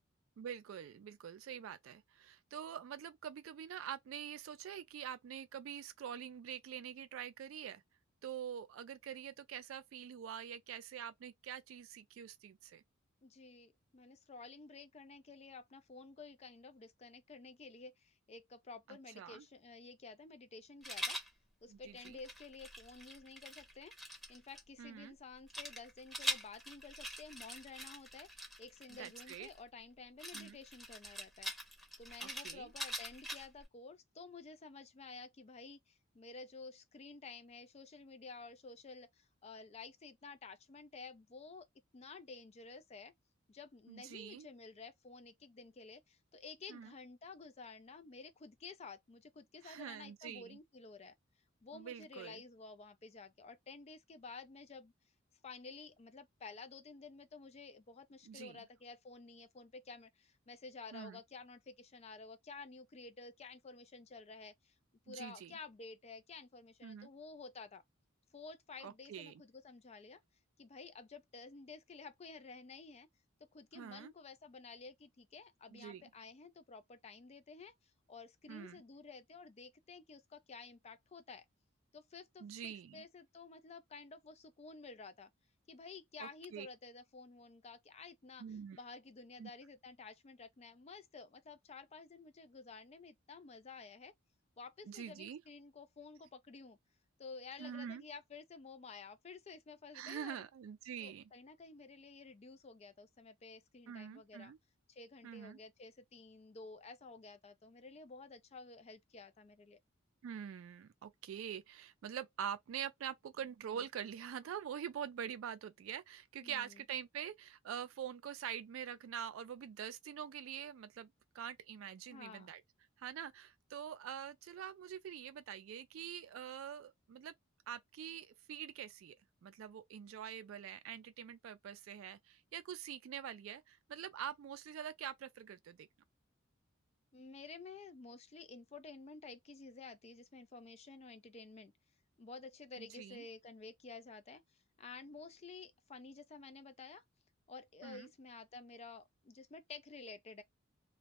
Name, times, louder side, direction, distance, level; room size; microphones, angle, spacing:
voice 1, 0.4-7.8 8.2-12.8 18.9-19.5 21.7-22.2 24.8-25.1 28.9-29.5 30.3-30.6 32.2-32.7 43.9-44.5 46.7-46.9 49.6-50.6 51.7-52.4 58.3-58.6 60.9-61.2 65.1-65.5 66.8-67.1 68.8-69.3 73.7-74.1 75.7-76.0 78.5-78.8 82.4-83.0 86.2-86.7 88.4-88.8 89.4-89.5 94.9-95.4 97.6-98.0 99.9-101.2 103.9-104.6 105.2-105.6 110.2-122.6 123.0-127.3 127.7-129.2 129.4-135.9 142.8-143.3 147.8-148.1, right 9 dB, 70° right, 0.3 m, -45 dB
voice 2, 13.2-21.2 21.6-23.9 24.3-31.5 32.0-41.7 41.9-43.1 43.5-51.1 51.6-54.9 55.4-64.7 65.1-67.8 68.3-70.2 70.6-73.1 73.5-77.7 78.1-81.4 81.9-85.3 85.7-94.1 94.6-96.8 97.2-100.4 101.0-104.5 104.9-109.8 116.4-116.8 122.1-122.5 137.1-141.7 142.2-144.4 144.8-147.0 147.5-150.4, left 4 dB, 30° left, 0.4 m, -52 dB
Rattle, 20.8-21.3 22.0-24.6 25.5-29.6 30.2-33.7, equal, ahead, 0.8 m, -43 dB
2.2 x 2.0 x 2.8 m
head